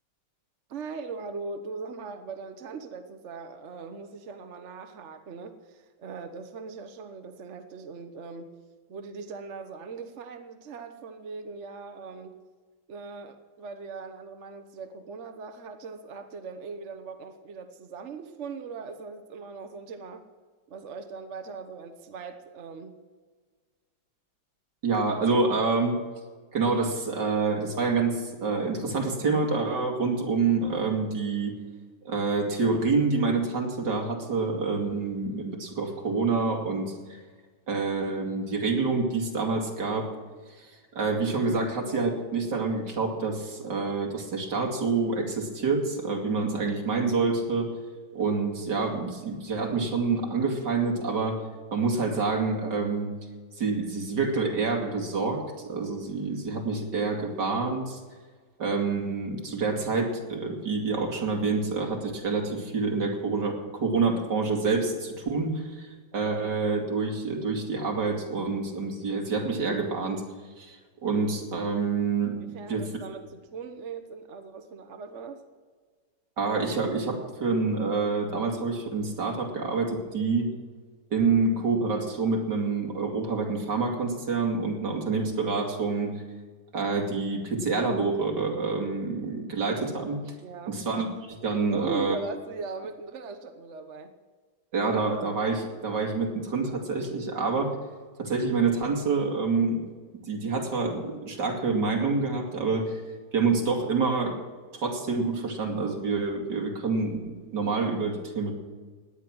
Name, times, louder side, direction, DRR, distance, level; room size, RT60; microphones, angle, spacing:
voice 1, 0.7-8.5 8.9-12.4 12.9-20.2 20.7-23.0 72.4-75.4 90.4-90.8 91.7-94.1, right 4 dB, 45° right, 7 dB, 1.1 m, -40 dB
voice 2, 24.8-26.0 26.5-31.5 32.0-37.2 37.7-40.1 40.6-47.7 48.1-51.4 51.7-53.1 53.6-58.0 58.6-70.2 70.6-72.3 72.7-72.9 76.4-80.5 81.1-86.1 86.7-90.2 90.7-92.2 94.7-97.8 98.2-99.9 100.3-103.0 103.3-104.4 104.7-108.5, right 4 dB, 65° right, 1 dB, 3.0 m, -27 dB
17.5 x 10.5 x 6.1 m, 1.5 s
omnidirectional pair, 2.0 m